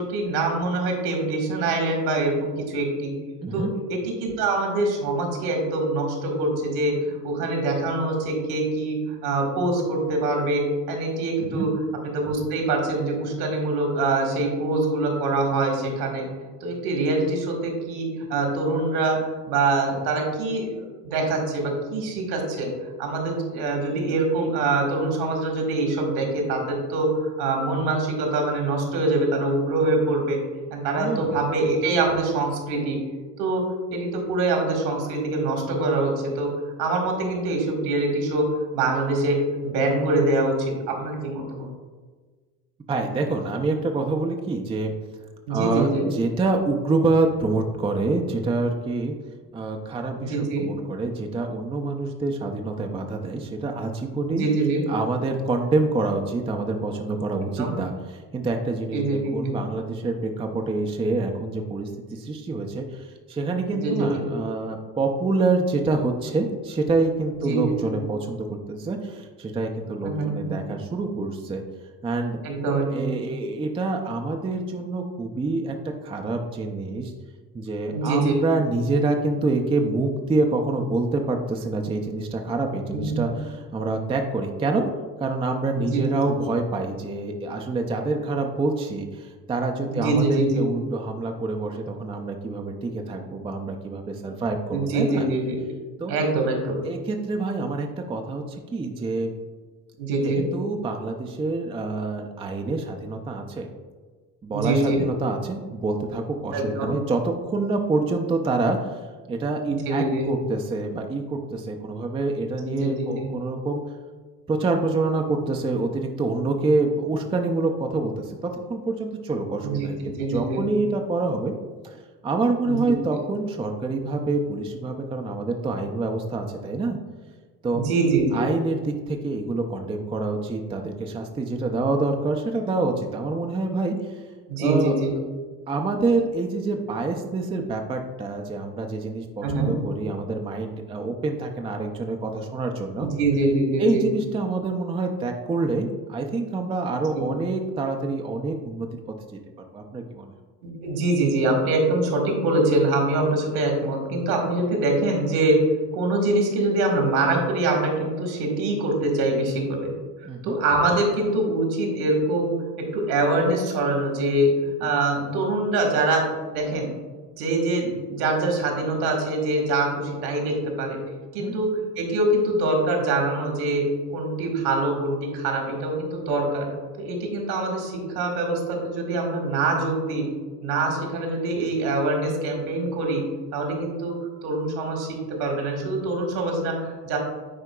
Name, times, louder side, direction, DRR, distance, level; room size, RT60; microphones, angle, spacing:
voice 1, 0.0-3.1 3.5-11.7 12.0-16.3 16.6-19.2 19.5-20.8 21.1-22.7 23.0-30.4 30.7-33.0 33.4-33.6 33.9-36.5 36.8-38.5 38.7-41.7 45.5-46.1 50.2-50.7 54.3-54.8 57.6-57.7 58.9-59.5 63.7-64.2 67.3-68.0 70.0-70.5 72.4-73.1 77.9-78.3 82.9-83.2 85.8-86.3 89.9-90.7 94.7-95.6 96.1-96.8 100.0-100.4 104.5-105.0 106.5-106.9 109.7-110.3 112.7-113.3 119.6-120.6 122.7-122.8 123.1-123.2 127.7-128.5 134.5-135.1 139.4-139.7 143.0-144.0 147.1-147.3 150.6-155.6 155.9-159.9 160.4-166.3 166.5-166.9 167.4-171.0 171.3-173.9 174.1-176.7 177.0-180.3 180.6-183.2 183.5-184.2 184.4-187.2, right 2 dB, 65° right, 1 dB, 1.7 m, -24 dB
voice 2, 30.9-31.3 42.9-44.9 45.5-49.2 49.5-54.5 54.9-71.6 72.0-72.4 72.9-77.1 77.5-84.9 85.2-95.3 96.0-96.1 96.8-99.3 100.2-103.7 104.4-113.8 114.5-121.5 121.8-122.0 122.2-127.0 127.6-127.8 128.3-134.2 134.6-135.3 135.7-143.1 143.8-148.9 149.3-149.4 149.7-150.3 160.2-160.6 171.4-171.5, right 3 dB, 10° right, 3 dB, 0.4 m, -26 dB
9.7 x 4.4 x 2.3 m, 1.4 s
hypercardioid pair, 65°, 49 cm